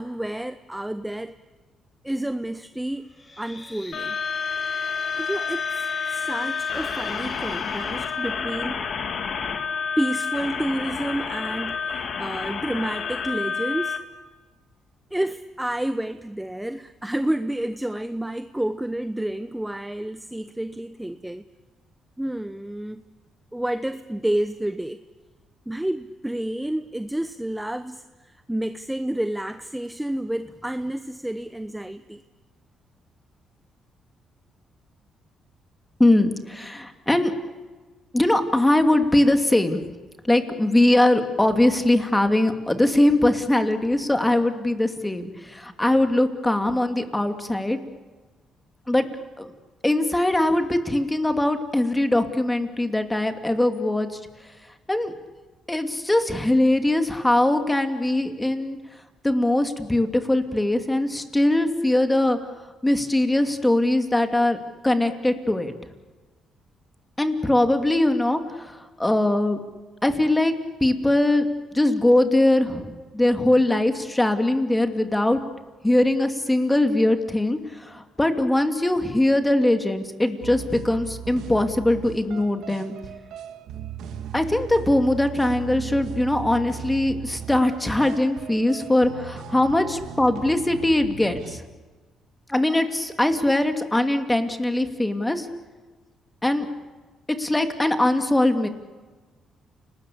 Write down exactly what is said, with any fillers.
Somewhere out there is a mystery unfolding. You know, it's such a funny contrast between peaceful tourism and uh, dramatic legends. If I went there, I would be enjoying my coconut drink while secretly thinking, hmm, what if today's the day? My brain, it just loves mixing relaxation with unnecessary anxiety. Hmm. And you know, I would be the same. Like, we are obviously having the same personality, so I would be the same. I would look calm on the outside, but inside I would be thinking about every documentary that I have ever watched. And it's just hilarious, how can we in the most beautiful place and still fear the mysterious stories that are connected to it. And probably, you know, uh, I feel like people just go their their whole lives traveling there without hearing a single weird thing, but once you hear the legends it just becomes impossible to ignore them. I think the Bermuda Triangle should, you know, honestly start charging fees for how much publicity it gets. I mean, it's, I swear it's unintentionally famous, and it's like an unsolved myth.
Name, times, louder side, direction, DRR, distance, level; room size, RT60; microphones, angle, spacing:
voice 1, 0.0-1.3 2.0-3.1 3.4-4.2 5.2-8.8 10.0-14.0 15.1-21.4 22.2-23.0 23.5-25.0 25.7-32.2, right 1 dB, 5° right, 11 dB, 0.9 m, -29 dB
sound 1, 3.0-8.9, left 2 dB, 25° left, 4.9 m, -44 dB
sound 2, 3.9-14.0, left 6 dB, 60° left, 2.5 m, -29 dB
voice 2, 36.0-37.3 38.1-39.8 40.2-47.8 48.9-49.1 49.4-49.5 49.8-55.1 55.7-64.6 64.8-65.7 67.2-69.6 70.0-70.5 70.8-75.4 75.8-82.9 84.3-91.6 92.5-95.5 96.4-96.7 97.3-98.7, left 1 dB, 10° left, 7 dB, 2.6 m, -21 dB
sound 3, 80.4-91.6, right 8 dB, 85° right, 1.8 m, -38 dB
29.5 x 20.0 x 8.6 m, 1.3 s
cardioid pair, 90°, 0 cm